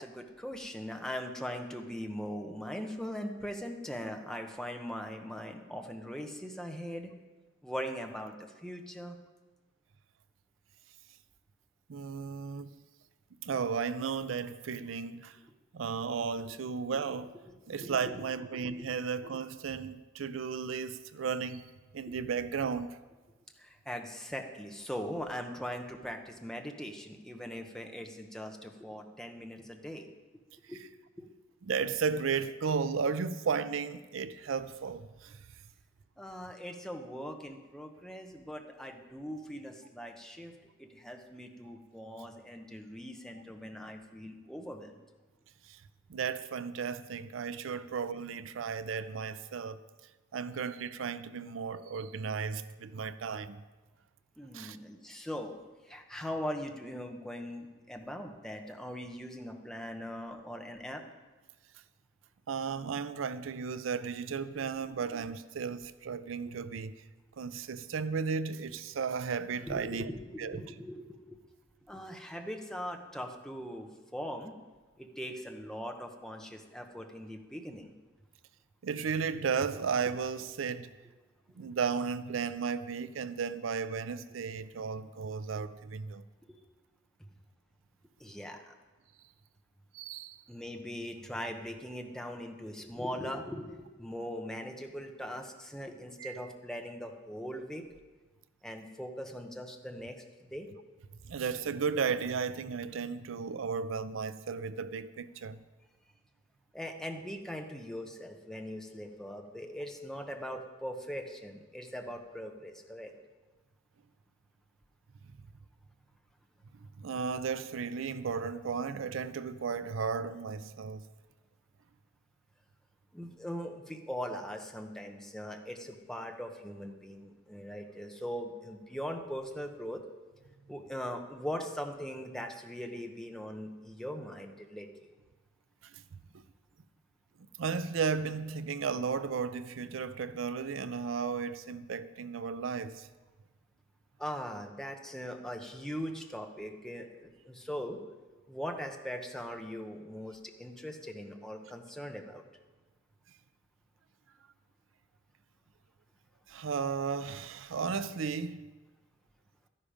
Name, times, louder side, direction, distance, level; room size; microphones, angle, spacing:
voice 1, 0.0-7.1 7.6-9.2 16.4-16.5 17.4-18.3 18.8-18.9 23.6-30.1 30.7-30.9 31.2-31.3 36.2-40.5 40.8-45.0 54.4-55.6 55.8-61.0 69.7-71.4 71.8-74.5 75.0-77.9 81.6-81.7 87.2-87.3 88.2-88.7 90.5-97.9 98.6-100.2 100.5-100.7 106.7-113.1 123.1-130.0 130.7-134.9 144.2-148.0 148.5-152.4, equal, 5° left, 1.0 m, -40 dB
voice 2, 11.9-12.8 13.4-15.4 15.7-17.3 17.7-23.0 31.6-35.4 45.7-45.8 46.1-49.8 50.3-53.6 54.5-54.8 62.5-66.9 67.4-70.1 70.4-70.6 78.8-80.9 81.6-86.2 89.9-90.4 96.2-96.4 101.2-105.6 117.0-121.0 135.8-136.0 137.6-143.1 156.5-158.7, right 6 dB, 85° right, 0.5 m, -34 dB
12.5 x 10.0 x 5.0 m
head